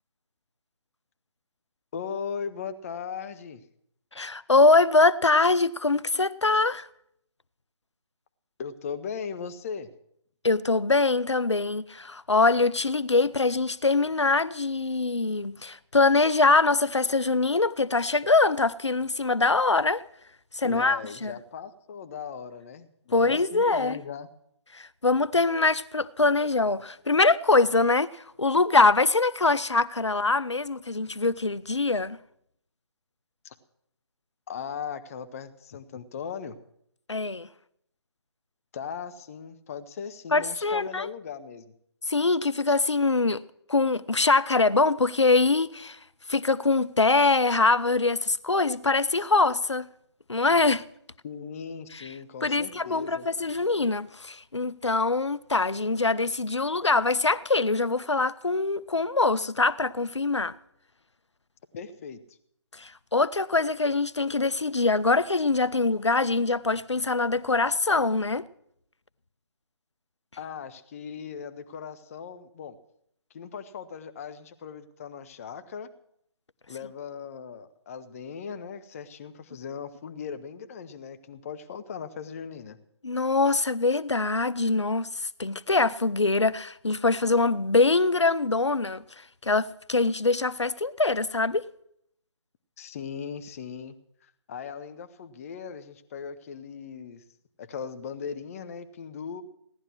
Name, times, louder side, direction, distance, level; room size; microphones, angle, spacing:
voice 1, 1.9-3.6 8.6-9.9 20.6-24.3 33.4-33.5 34.5-36.6 38.7-41.7 51.2-53.3 61.7-62.2 70.4-72.8 73.3-75.9 76.7-82.8 92.8-93.9 94.2-97.2 97.6-99.4, left 6 dB, 30° left, 1.1 m, -38 dB
voice 2, 4.1-6.9 10.4-20.0 20.5-21.3 23.1-24.0 24.7-32.2 37.1-37.5 40.3-41.1 42.1-43.4 43.7-46.0 46.3-49.9 50.3-50.8 51.9-52.1 52.4-60.5 62.7-68.4 83.0-89.0 89.4-91.7, left 3 dB, 90° left, 0.8 m, -23 dB
17.0 x 11.0 x 6.2 m
figure-of-eight pair, 145°, 14 cm